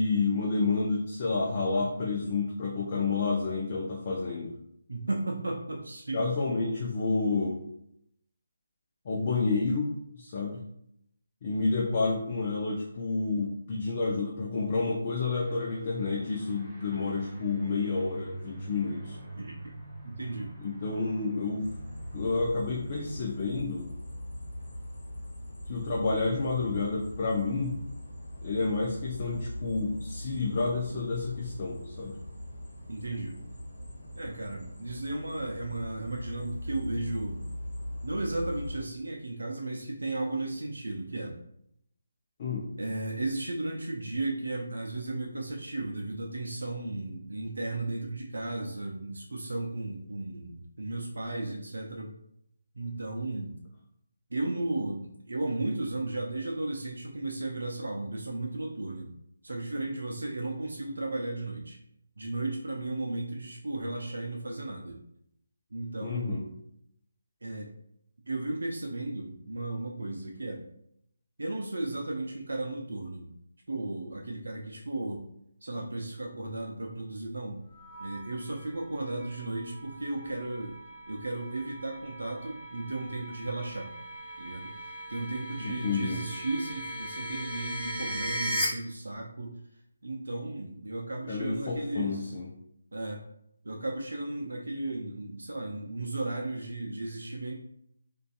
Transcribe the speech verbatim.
e uma demanda de, sei lá, ralar presunto para colocar numa lasanha que ela tá fazendo. Sim. Casualmente vou ao banheiro, sabe? E me deparo com ela, tipo, pedindo ajuda para comprar uma coisa aleatória na internet. E isso demora, tipo, meia hora, vinte minutos. Entendi. Então, eu, eu acabei percebendo que o trabalhar de madrugada, para mim, ele é mais questão de, tipo, se livrar dessa, dessa questão, sabe? Entendi. É, cara, isso aí é uma, é uma, é uma dinâmica que eu vejo, não exatamente assim aqui em casa, mas que tem algo nesse sentido, que é, Hum, é existir durante o dia que é, às vezes é meio cansativo, devido à tensão interna dentro de casa, discussão com, com, com meus pais, etcétera. Então, eu, no, eu há muitos anos, já desde adolescente, eu comecei a virar, sei lá, uma pessoa muito noturna. Só que diferente de você, eu não consigo trabalhar de noite. De noite, para mim, é um momento de, tipo, relaxar e não fazer nada. Então, uhum, eu venho percebendo uma, uma coisa, que é, eu não sou exatamente um cara noturno. Tipo, aquele cara que, tipo, sei lá, precisa ficar acordado para produzir. Não. É, eu só fico acordado de noite porque eu quero, eu quero evitar contato e ter um tempo de relaxar, tá ligado? Ter um tempo de, de entendi. existir sem, sem ter ninguém me cobrando, me enchendo o saco. Então, eu acabo É meio chegando fofão, naqueles. assim. É, eu acabo chegando naquele, sei lá, nos horários de, de existir meio.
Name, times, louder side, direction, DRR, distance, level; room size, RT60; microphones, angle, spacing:
voice 1, 0.0-4.5 6.1-7.6 9.0-9.9 10.1-10.6 11.4-19.2 20.6-21.6 22.1-23.9 25.7-27.7 28.4-32.1 42.4-42.7 66.0-66.4 85.6-86.2 91.3-92.4, left 3 dB, 35° left, -4 dB, 0.5 m, -29 dB
voice 2, 4.9-6.3 19.4-19.5 20.0-20.5 32.9-33.4 34.2-37.5 38.0-41.4 42.8-52.1 52.7-53.6 54.3-59.1 59.4-61.8 62.2-65.0 65.7-66.5 67.4-67.7 68.3-70.6 71.4-73.3 73.7-75.2 75.6-77.6 78.0-80.8 81.1-83.9 84.4-89.6 90.0-92.2 92.9-93.2 93.6-97.5, right 2 dB, 80° right, 0 dB, 0.4 m, -35 dB
Aircraft, 15.3-23.4, right 2 dB, 15° right, 0.6 m, -44 dB
sound 1, 21.6-38.8, left 1 dB, 80° left, 0.9 m, -40 dB
sound 2, 77.7-88.6, equal, 10° left, 1.1 m, -39 dB
2.5 x 2.3 x 2.3 m, 0.74 s
figure-of-eight pair, 155°, 0 cm